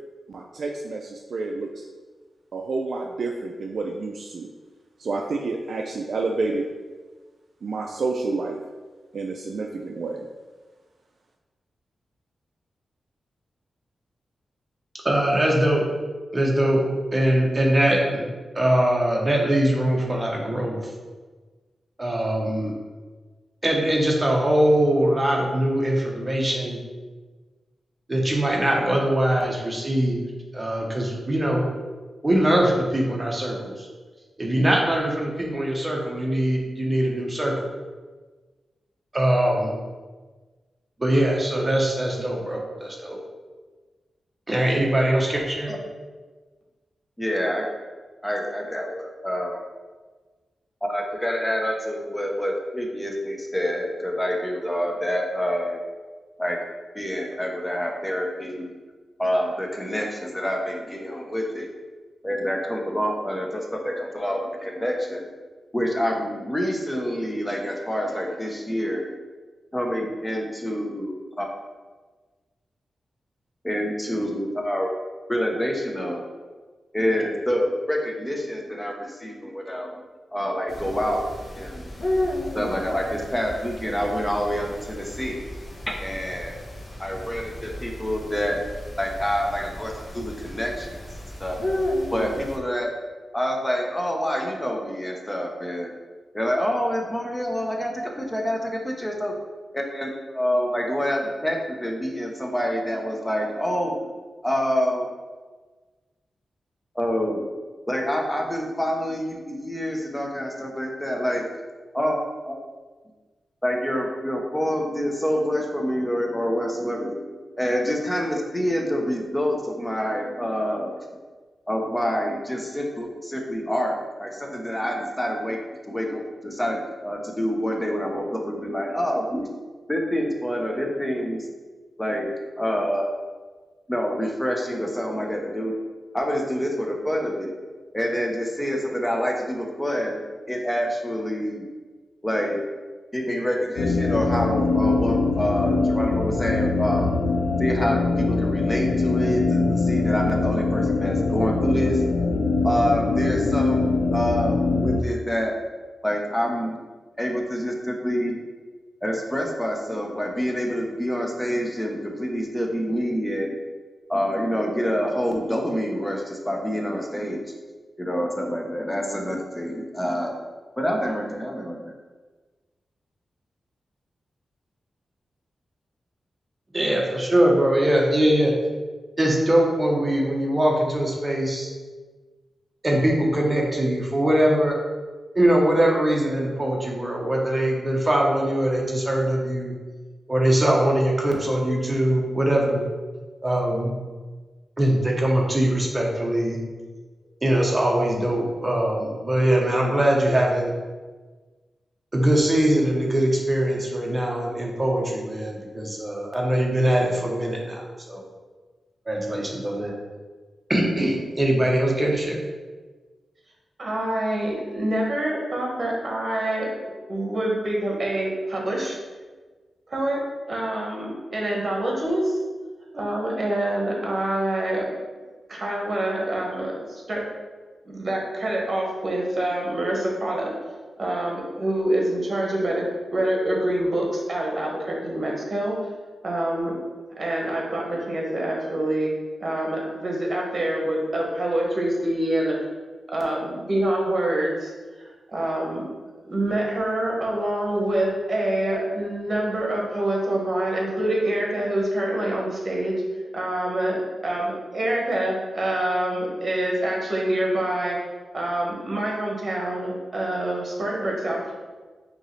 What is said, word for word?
my text message thread looks a whole lot different than what it used to. So I think it actually elevated my social life in a significant way. Uh, that's dope. That's dope. And and that uh, that leaves room for a lot of growth. Um, and, and just a whole lot of new information that you might not have otherwise received. Because, uh, you know, we learn from the people in our circles. If you're not learning from the people in your circle, you need you need a new circle. Um, but yeah, so that's that's dope, bro. That's dope. All right, anybody else care to share? Yeah, I I, I got it. Um, I got to add on to what what previously said, because I agree with all of that. Um, like being able to have therapy, um, the connections that I've been getting with it. And that comes along, uh, the stuff that comes along with the connection, which I recently, like as far as like this year, coming into uh, into uh, realization of is the recognitions that I'm receiving when I uh, like go out and stuff like that. Like this past weekend, I went all the way up to Tennessee, and I ran into people that like I like I'm going through the connections. Stuff. But people that I was like, oh wow, you know me and stuff, and they're like, oh, it's Mario. Well, I gotta take a picture. I gotta take a picture. So, and then uh, like going out to Texas and meeting somebody that was like, oh, uh, uh, like I, I've been following you for years and all kind of stuff like that. Like, oh, like your your poem did so much for me, or or whatsoever, and just kind of seeing the results of my. Uh, of my just simple, simply art, like something that I decided wake, to wake up, decided uh, to do one day when I woke up and be like, oh, this seems fun, or this seems like, uh, no, refreshing or something like that to do. I would just do this for the fun of it. And then just seeing something that I like to do for fun, it actually, like, give me recognition, or how, uh, what uh, Geronimo was saying, uh, see how people can relate to it, and see that I'm not the only person that's going through this. Uh, there's some uh, with it that like I'm able to just simply express myself, like being able to be on stage and completely still be me, and uh, you know, get a whole dopamine rush just by being on stage, you know, stuff like that. That's another thing. Uh, but I'll never do that. I'll never do that. Yeah, for sure, bro. Yeah, yeah, yeah. It's dope when we when you walk into a space and people connect to you for whatever, you know, whatever reason in the poetry world, whether they've been following you or they just heard of you or they saw one of your clips on YouTube, whatever. Um, and they come up to you respectfully. You know, it's always dope. Um, but yeah, man, I'm glad you're having a good season and a good experience right now in, in poetry, man, because uh, I know you've been at it for a minute now. So congratulations on that. Anybody else care to share? I never thought that I would become a published poet, um, in anthologies, um, and I kind of want to um, start that credit off with um, Marissa Fada, um, who is in charge of Red, Red or Green Books out of Albuquerque, New Mexico. Um, and I've gotten a chance to actually um, visit out there with a poetry studio and um, Beyond Words. Um, met her along with a number of poets of mine, including Erica, who's currently on the stage. Um, um, Erica um, is actually nearby um, my hometown of Spartanburg, South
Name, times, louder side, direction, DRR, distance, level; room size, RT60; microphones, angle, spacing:
voice 1, 0.3-1.9 2.5-4.5 5.0-6.6 7.6-8.6 9.1-10.2, right 3 dB, 65° right, 2 dB, 0.3 m, -29 dB
voice 2, 15.0-15.9 16.3-16.8 17.1-18.2 18.5-20.8 22.0-22.7 23.6-26.8 28.1-30.2 30.5-31.6 32.2-33.9 34.4-37.7 39.1-39.7 41.0-43.2 44.5-45.7 176.7-178.5 179.2-181.7 182.8-184.8 185.3-189.7 190.3-192.8 193.4-193.9 194.8-196.6 197.4-200.7 202.1-208.2 209.1-209.9 210.7-212.4, right 1 dB, 20° right, -2 dB, 0.9 m, -22 dB
voice 3, 47.2-47.7 48.2-49.6 50.8-55.8 56.4-56.6 56.9-58.7 59.2-61.7 62.2-65.3 65.7-69.1 69.7-71.5 73.6-74.9 75.3-76.2 76.9-79.9 80.3-81.3 81.5-81.8 82.5-85.4 85.9-86.6 87.0-88.6 89.0-90.9 91.4-91.6 92.1-92.9 93.3-95.9 96.3-99.3 99.7-104.0 104.4-105.1 106.9-107.4 107.9-111.5 111.9-112.2 112.4-112.5 113.6-117.3 117.6-121.0 121.7-125.6 125.9-129.5 129.9-131.4 132.0-133.0 133.9-135.8 136.1-137.5 137.9-141.7 142.2-142.6 143.1-147.3 147.6-152.0 152.6-155.5 156.0-156.8 157.2-158.4 159.0-163.5 164.1-167.4 168.0-170.3 170.8-171.9, equal, 10° left, 1 dB, 0.7 m, -27 dB
sound 1, 80.7-92.6, left 1 dB, 45° left, 0.7 m, -33 dB
sound 2, 143.8-155.0, left 3 dB, 80° left, 0.3 m, -23 dB
voice 4, 213.8-219.0 219.9-220.2 220.5-222.4 222.9-224.9 225.5-227.2 227.8-230.5 231.0-235.7 236.2-236.7 237.2-239.1 239.4-242.6 243.1-244.7 245.3-245.8 246.2-252.9 253.3-254.0 254.2-258.0 258.3-261.5, right 1 dB, 40° right, -2 dB, 1.1 m, -26 dB
5.3 x 2.9 x 3.1 m, 1.3 s
wide cardioid pair, 100°, 0 cm